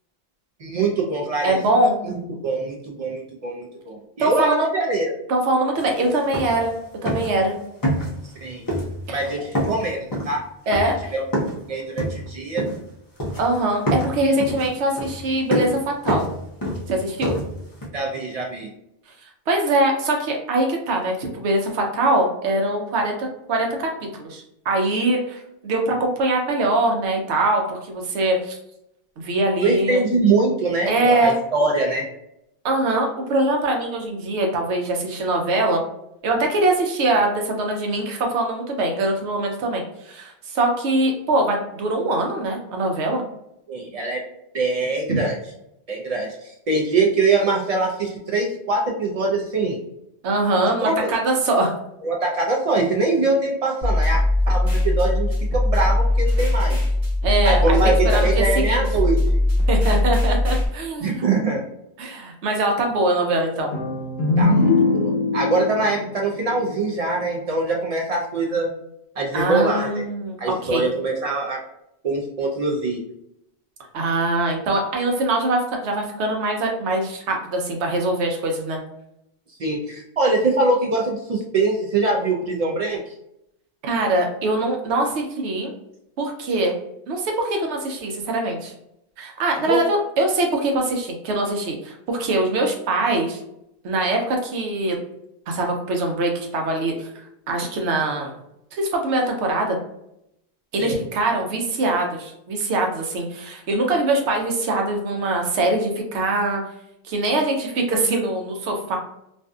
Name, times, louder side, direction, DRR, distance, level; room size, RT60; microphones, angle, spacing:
voice 1, 0.6-1.6 2.0-2.2 2.4-5.1 8.4-8.6 9.1-10.4 11.1-11.2 11.7-12.6 17.9-18.7 29.6-32.1 43.7-44.2 44.5-45.4 45.9-49.8 50.8-51.1 52.0-56.8 57.4-59.2 61.0-61.6 64.4-68.7 69.2-70.0 70.4-71.6 72.0-73.0 79.6-83.0 89.6-89.8 100.8-101.0, right 3 dB, 60° right, 0 dB, 0.4 m, -23 dB
voice 2, 1.4-2.0 4.2-4.7 5.3-6.7 7.0-7.6 9.1-9.2 10.7-11.1 13.4-16.3 16.9-17.4 19.5-28.6 29.2-30.0 30.9-31.4 32.6-35.8 36.2-43.2 45.1-45.2 50.2-51.7 57.2-57.8 58.0-58.9 59.7-61.2 62.0-63.7 69.3-70.9 73.9-78.8 83.8-85.7 86.2-86.8 87.1-88.7 89.2-93.4 93.8-95.0 95.5-97.1 97.5-98.3 98.7-99.8 100.7-106.6 107.1-109.0, right 2 dB, 90° right, 2 dB, 0.9 m, -22 dB
sound 1, 5.8-5.9 6.1-6.7 7.0-7.4 7.8-8.4 8.7-9.2 9.5-11.6 12.0-12.9 13.2-13.6 13.9-17.9, equal, 30° left, 0.4 m, -26 dB
sound 2, 53.8-60.7, left 1 dB, 45° right, 1.1 m, -20 dB
sound 3, 63.7-67.4, left 3 dB, 70° left, 1.0 m, -22 dB
2.5 x 2.5 x 2.2 m, 0.80 s
omnidirectional pair, 1.1 m